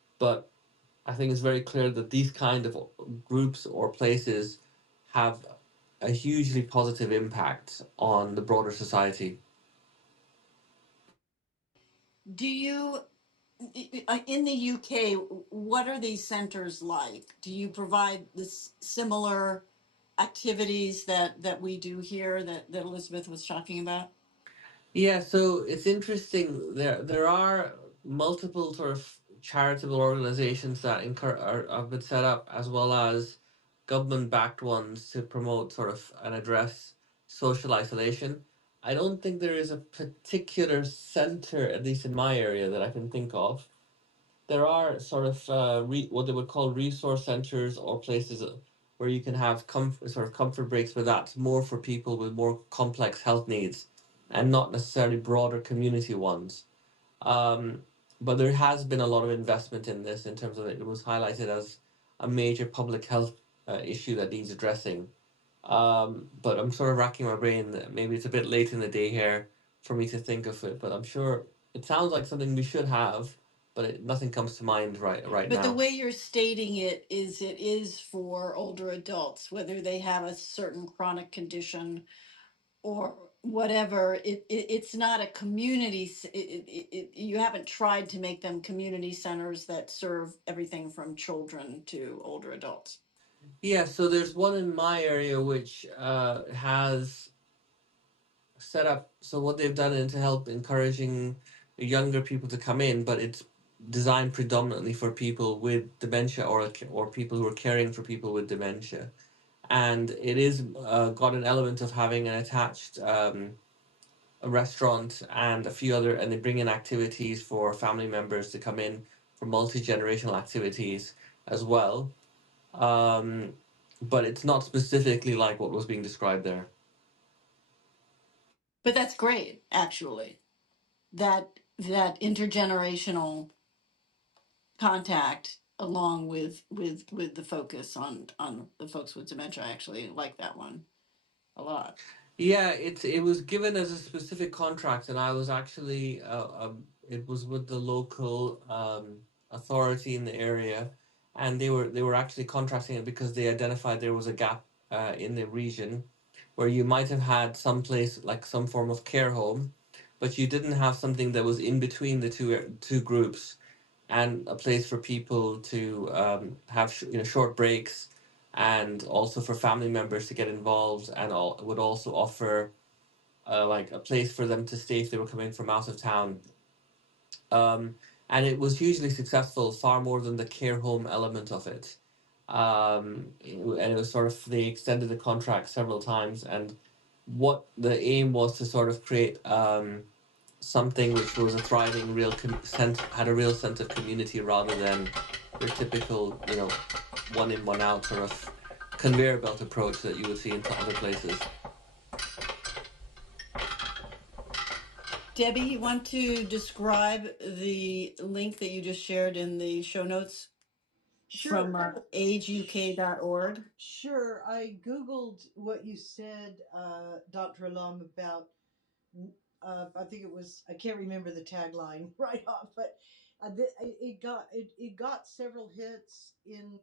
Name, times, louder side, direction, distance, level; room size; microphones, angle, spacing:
voice 1, 1.1-4.5 5.1-5.4 6.0-9.4 24.5-29.1 29.4-33.3 33.9-36.9 37.3-38.4 38.8-43.6 44.5-48.6 49.0-53.8 54.3-56.6 57.2-57.8 58.2-61.7 62.2-63.3 63.7-65.1 65.6-69.4 69.8-71.4 71.8-73.3 73.8-75.7 93.6-97.3 98.6-101.3 101.8-103.4 103.8-109.1 109.7-113.5 114.4-119.0 119.4-122.1 122.7-123.5 124.0-126.6 142.4-149.2 149.5-150.9 151.3-154.6 154.9-156.0 156.6-159.7 159.9-163.7 164.1-168.1 168.5-172.7 173.5-176.4 177.5-177.9 178.3-181.9 182.5-186.7 187.3-190.0 190.6-195.1 195.6-196.7 197.3-201.4, right 2 dB, 35° right, 0.7 m, -28 dB
voice 2, 12.3-13.0 13.6-19.6 20.2-24.1 75.5-82.4 82.8-93.0 128.8-130.3 131.1-131.5 131.8-133.4 134.8-140.8 141.6-141.9 205.4-210.4 211.5-213.7, left 2 dB, 30° left, 0.5 m, -31 dB
sound 1, 191.0-207.1, equal, 5° left, 1.4 m, -38 dB
voice 3, 211.3-211.8 212.5-213.0 213.8-218.4 219.1-219.3 219.6-226.8, right 2 dB, 80° right, 0.5 m, -38 dB
2.7 x 2.0 x 2.7 m
head